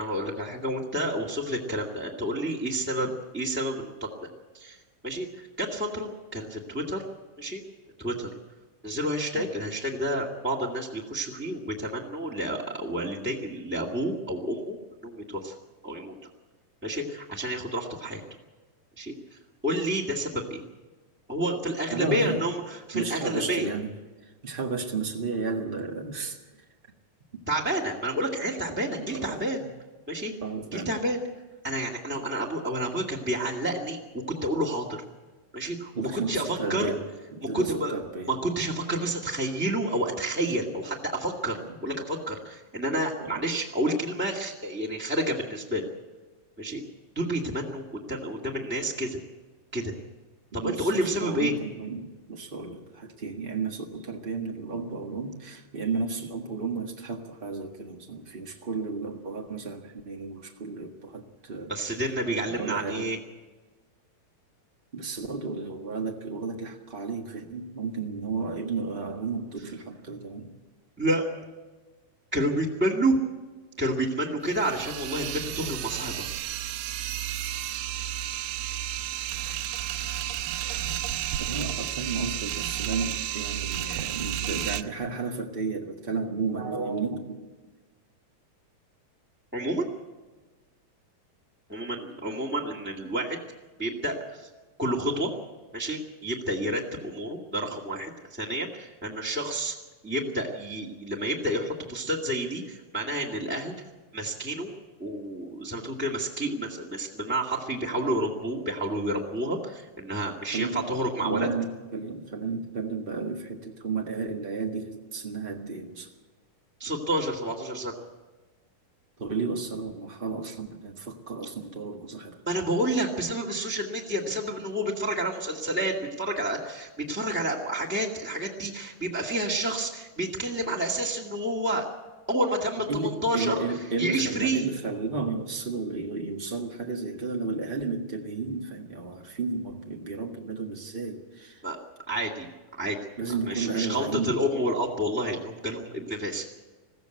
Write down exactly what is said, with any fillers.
هقول لك على حاجه، وانت اوصف لي الكلام ده، انت قول لي ايه السبب، ايه سبب النطاق ده. ماشي. جت فتره كان في التويتر، ماشي، تويتر نزلوا هاشتاج، الهاشتاج ده بعض الناس بيخشوا فيه وبيتمنوا لوالدي لابوه او امه انهم يتوفوا او يموتوا، ماشي، عشان ياخد راحته في حياته. ماشي. قول لي ده سبب ايه؟ هو في الاغلبيه انهم في مش حابب اشتم الاغلبيه يعني مش حابب اشتم بس دي عيال. تعبانه، ما انا بقول لك عيال تعبانه، جيل تعبان. ماشي. اه جيل فاهم. تعبان. انا يعني انا انا ابويا او انا ابويا كان بيعلقني وكنت اقول له حاضر. ماشي. وما كنتش لسه افكر، تربية، ما انت كنت لسه ما تربية. كنتش افكر بس اتخيله او اتخيل او حتى افكر، بقول لك افكر ان انا معلش اقول كلمه خ- يعني خارجه بالنسبه له. ماشي. دول بيتمنوا قدام قدام الناس كده كده. طب انت قول بص لي بص بسبب هو ممكن ايه؟ يكون، بص هقول لك حاجتين: يا إما سوء تربية من الأب أو الأم، يا إما نفس الأب والأم يستحقوا حاجة زي كده. مثلا في مش كل الأبهات مثلا حنين، ومش كل الأبهات بس ديننا بيعلمنا ولا عن حاجة. ايه؟ بس برضه ولدك ولدك يحق عليك، فاهم؟ ممكن إن هو ابنه أمه ما تدوش الحق ده كمان. لا، كانوا بيتمنوا كانوا بيتمنوا كده علشان والله البنت تخرج مصاحبها. اه فاهم قصدك، بس ده يعني مش ده ده- دي حالة حالة فردية، أنا بتكلم عموما، فاهمني؟ عموما عموما عموما ان الواحد بيبدا كل خطوه، ماشي، يبدا يرتب اموره، ده رقم واحد. ثانيا ان الشخص يبدا ي... لما يبدا يحط بوستات زي دي، معناها ان الاهل ماسكينه، وزي ما تقول كده ماسكين مس... مس... بالمعنى الحرفي بيحاولوا يربوه، بيحاولوا يربوها انها مش ينفع خلينا تخرج مع ولد. خلينا نتكلم خلينا نتكلم بقى في حتة هما العيال العيال دي كانت سنها قد إيه مثلا؟ ستاشر سبعتاشر سنه. طب ليه وصلوا لمرحلة أصلا إنها تفكر أصلا تطور مظاهرها؟ ما انا بقول لك بسبب السوشيال ميديا، بسبب ان هو بيتفرج على مسلسلات، بيتفرج على بيتفرج على حاجات، الحاجات دي بيبقى فيها الشخص بيتكلم على اساس ان هو اول ما تم ال إيه اللي إيه تمنتاشر اللي إيه اللي يعيش خلى إيه اللي فري. خلاهم يوصلوا يوصلوا لحاجة زي كده لو الأهالي متابعين، فاهم؟ أو عارفين هما بي- بيربوا ولادهم إزاي. ما- عادي عادي، ما- لازم يكون مش مش العيال غلطة الأم فاهمين. والأب والله إنهم جالهم ابن فاسد.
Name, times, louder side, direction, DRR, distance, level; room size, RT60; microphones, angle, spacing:
voice 1, 0.0-4.1 4.5-4.8 5.0-7.0 7.4-7.6 8.0-8.3 8.8-15.5 15.8-16.1 16.8-18.2 19.0-19.1 19.6-20.6 21.3-23.7 27.5-29.6 30.1-30.3 30.7-31.2 31.6-35.0 35.5-36.9 37.4-38.0 38.3-45.9 46.6-46.8 47.1-49.2 49.7-49.9 50.5-51.5 61.7-63.2 71.0-71.2 72.3-73.2 73.8-76.3 89.5-89.9 91.7-93.4 93.8-94.5 94.8-95.3 95.7-99.7 100.0-103.7 104.1-111.5 116.8-117.9 122.5-131.9 132.3-134.7 141.6-141.8 142.1-142.5 142.8-143.0 143.3-146.4, right 1 dB, 5° right, -3 dB, 1.2 m, -29 dB
voice 2, 21.9-22.4 22.9-23.9 24.2-26.4 28.7-28.8 29.1-29.4 30.4-30.9 35.9-38.3 43.2-43.3 50.6-61.7 62.5-63.1 64.9-70.5 81.5-87.4 110.5-110.9 111.2-116.1 119.2-122.4 132.9-141.6 143.2-144.4, right 4 dB, 50° right, 1 dB, 0.6 m, -33 dB
sound 1, 74.4-84.8, right 11 dB, 85° right, 2.5 m, -32 dB
21.5 x 15.5 x 8.0 m, 1.3 s
omnidirectional pair, 4.0 m